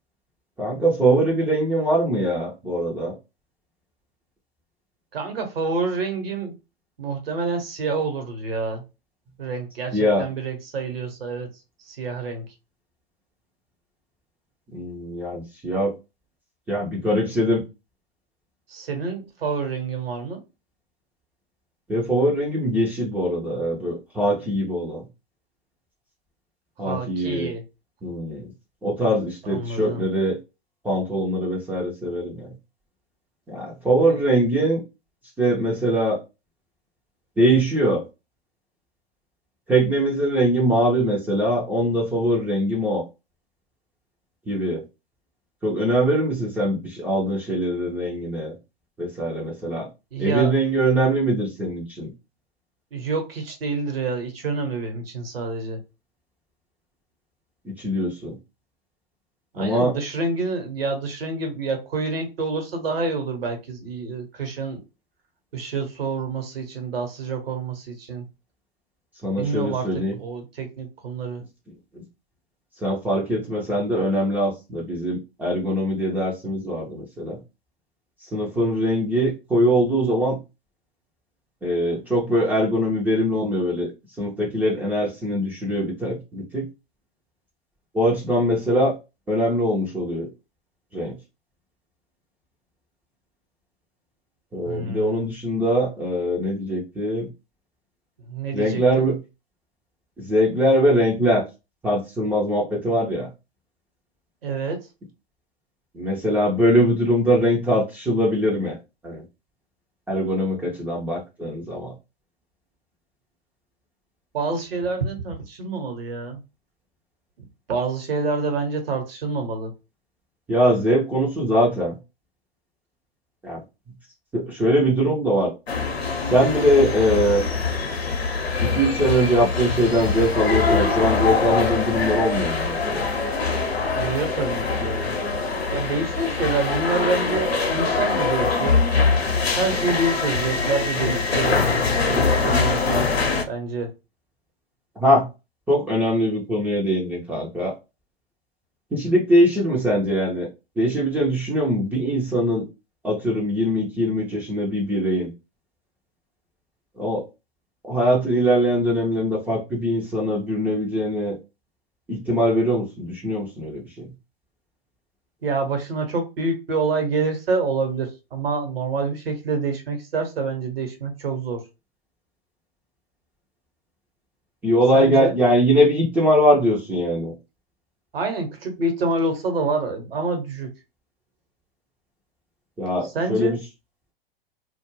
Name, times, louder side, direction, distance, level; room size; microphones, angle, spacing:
voice 1, 0.6-3.1 9.9-10.2 14.7-15.9 16.7-17.6 21.9-25.0 26.8-27.5 28.0-28.5 28.8-30.4 30.8-32.5 33.5-34.8 35.4-36.2 37.4-38.0 39.7-43.0 44.5-44.8 45.6-48.6 49.0-49.9 50.2-52.1 57.6-58.4 59.6-60.0 69.2-70.2 71.9-72.0 72.8-77.4 78.2-80.4 81.6-83.9 84.2-86.7 87.9-88.9 89.3-90.3 90.9-91.1 94.5-97.3 98.5-99.2 100.2-101.4 101.8-103.3 105.9-108.8 109.0-109.2 110.1-111.9 120.5-122.0 123.4-123.6 124.3-125.5 126.3-127.4 128.6-133.1 145.0-145.3 145.7-147.7 148.9-150.5 150.8-152.6 153.0-155.3 157.0-157.2 157.9-161.4 162.1-164.1 174.6-177.3 182.8-183.6, equal, 5° right, 0.3 m, -22 dB
voice 2, 5.1-6.6 7.0-8.8 9.4-11.5 11.9-12.4 18.7-20.4 26.8-27.6 29.4-30.0 50.1-50.5 52.9-55.8 59.5-64.8 65.5-68.3 69.4-71.4 94.6-95.3 98.3-99.1 104.4-104.9 114.3-116.4 117.7-119.7 133.9-135.2 135.7-138.8 139.5-143.1 143.5-143.9 165.4-171.6 174.9-175.3 178.1-180.7 183.1-183.6, right 3 dB, 70° right, 0.9 m, -27 dB
sound 1, 125.7-143.4, left 4 dB, 80° left, 0.7 m, -23 dB
2.2 x 2.1 x 3.0 m
figure-of-eight pair, 105°, 30 cm